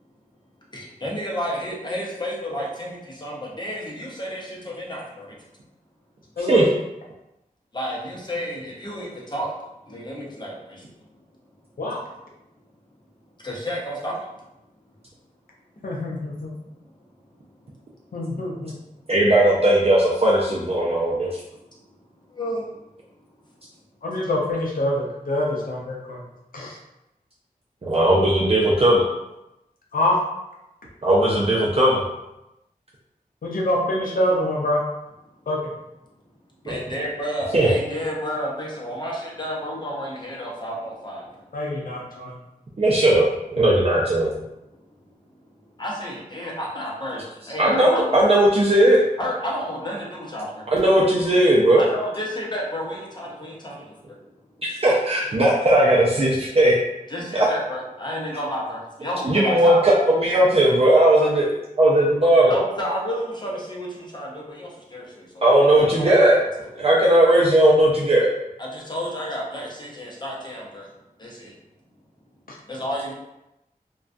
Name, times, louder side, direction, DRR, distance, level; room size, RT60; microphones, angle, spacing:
voice 1, 0.7-5.4 7.7-9.5 9.9-10.9 13.4-14.3 16.7-16.8 17.7-18.6 21.7-21.8 22.3-22.8 36.6-41.3 44.7-45.2 45.8-48.2 49.2-50.7 51.7-54.2 57.1-60.1 61.2-61.3 62.4-65.5 65.9-66.8 68.6-70.9 71.2-71.5 72.7-73.1, equal, 30° left, -3 dB, 0.6 m, -31 dB
voice 2, 15.8-16.5 18.1-18.7 24.0-26.2 26.5-26.8 29.9-30.2 33.4-34.8 35.5-35.6 41.5-42.3, left 1 dB, 70° left, -3 dB, 0.5 m, -25 dB
voice 3, 19.1-21.3 27.8-29.0 31.0-32.0 36.7-36.8 37.5-37.7 42.8-44.3 47.6-49.0 50.7-51.8 54.6-56.7 57.3-57.5 59.3-61.5 61.8-62.6 65.4-66.4 66.8-68.3, right 1 dB, 40° right, -5 dB, 0.4 m, -17 dB
2.3 x 2.2 x 2.5 m, 0.91 s
wide cardioid pair, 85°, 15 cm